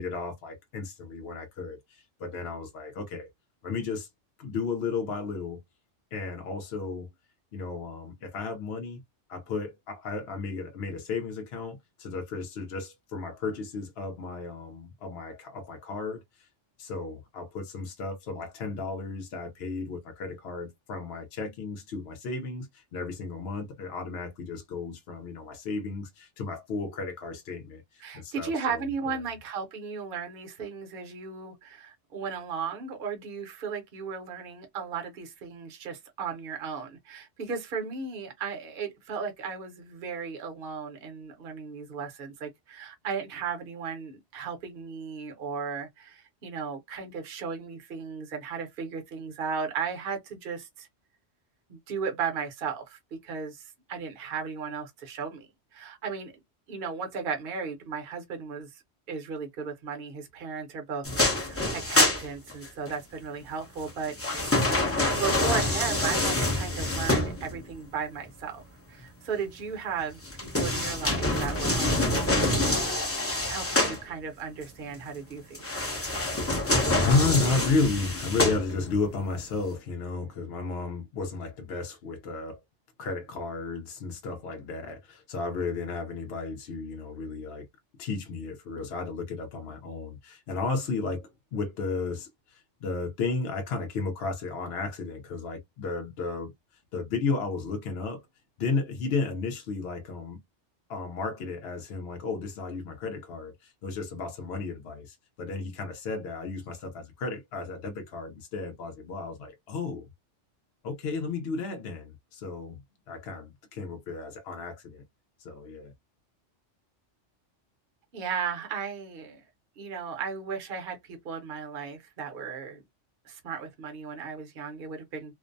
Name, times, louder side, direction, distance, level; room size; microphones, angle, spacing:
voice 1, 0.0-3.3 3.6-4.1 4.4-5.6 6.1-7.1 7.5-9.0 9.3-16.5 16.8-29.2 76.9-82.6 83.0-87.7 88.0-96.5 96.9-98.2 98.6-100.4 100.9-110.1 110.8-115.0 115.4-115.9, left 4 dB, 65° left, 0.8 m, -33 dB
voice 2, 28.0-50.9 51.7-56.3 56.7-58.8 59.1-64.5 65.1-68.6 68.9-73.2 73.5-75.6 118.1-119.4 119.8-122.8 123.2-125.3, right 6 dB, 55° right, 0.8 m, -36 dB
sound 1, 61.0-62.9 63.8-67.7 70.2-74.0 75.5-79.0 79.6-79.7, left 1 dB, 20° left, 0.4 m, -26 dB
2.5 x 2.0 x 2.4 m
omnidirectional pair, 1.2 m